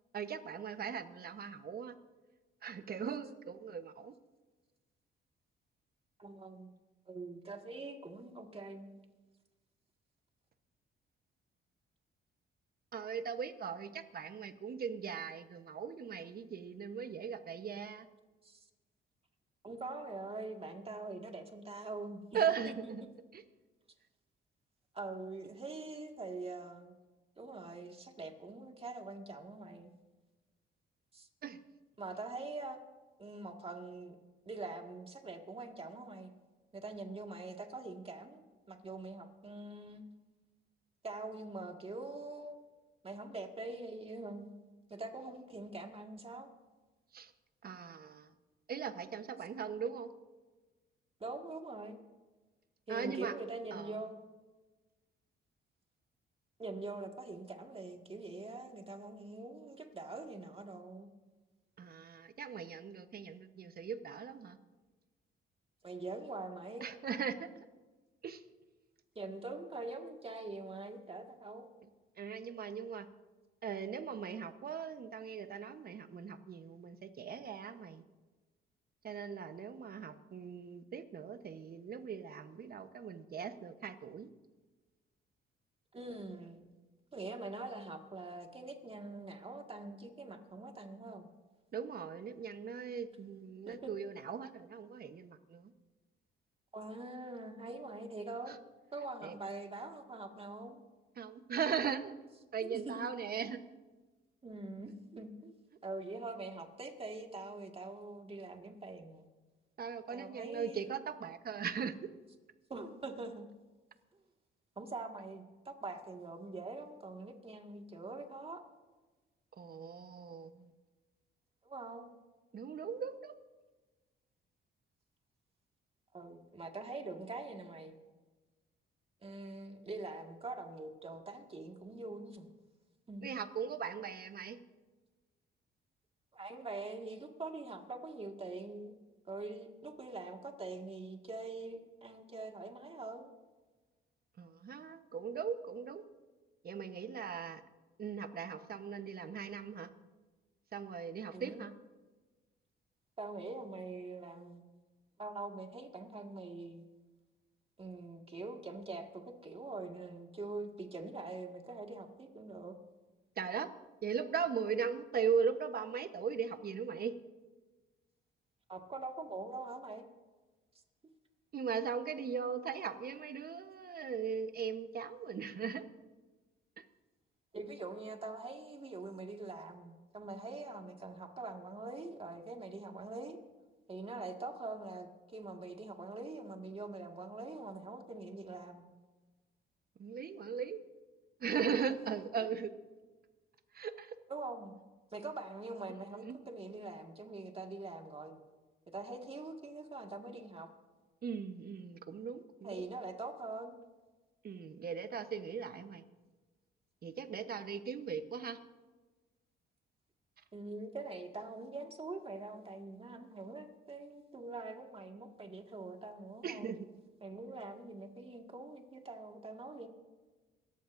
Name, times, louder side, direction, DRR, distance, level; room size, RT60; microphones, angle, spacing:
voice 1, 0.1-1.9 2.6-4.1 12.9-18.1 22.3-23.0 23.3-23.4 31.4-31.6 47.1-47.3 47.6-48.3 48.7-50.1 52.9-53.3 53.7-54.1 61.8-64.6 66.8-67.6 68.2-68.4 72.2-73.1 73.6-78.0 79.0-84.3 91.7-95.7 98.5-98.6 99.2-99.4 101.2-102.1 102.5-103.6 109.8-112.1 119.6-120.7 122.5-123.3 133.2-134.6 144.4-146.0 146.6-147.6 148.0-149.9 150.7-151.7 163.4-163.7 164.0-167.1 171.5-175.9 176.8-176.9 190.0-190.8 191.4-192.7 193.7-194.1 195.9-196.4 201.2-202.9 204.4-206.0 207.0-208.6 216.4-216.9, right 7 dB, 50° right, 10 dB, 1.0 m, -39 dB
voice 2, 6.2-6.7 7.1-8.9 18.4-18.6 19.6-22.4 22.7-22.9 24.9-26.9 27.4-29.9 31.1-31.3 32.0-32.8 33.2-34.2 34.5-36.3 36.7-38.4 38.7-40.0 41.0-42.6 43.0-44.5 44.9-46.5 51.2-52.0 52.9-54.3 56.6-61.1 65.8-66.9 69.2-71.7 85.9-86.7 87.1-91.3 93.7-93.9 96.7-98.6 98.9-100.8 102.6-103.1 104.4-105.5 105.8-109.3 110.1-111.0 112.7-113.5 114.8-118.6 121.6-122.1 126.1-128.0 129.2-132.5 133.1-133.3 136.3-138.9 139.3-143.3 151.3-151.7 153.2-154.6 155.2-156.8 157.8-162.8 168.7-170.0 177.5-183.4 183.9-188.8 194.3-194.7 195.1-198.4 198.9-200.7 202.6-203.8 210.5-216.8 217.2-219.9, right 3 dB, 30° right, 4 dB, 1.9 m, -44 dB
27.5 x 14.0 x 2.6 m, 1.2 s
cardioid pair, 90°, 20 cm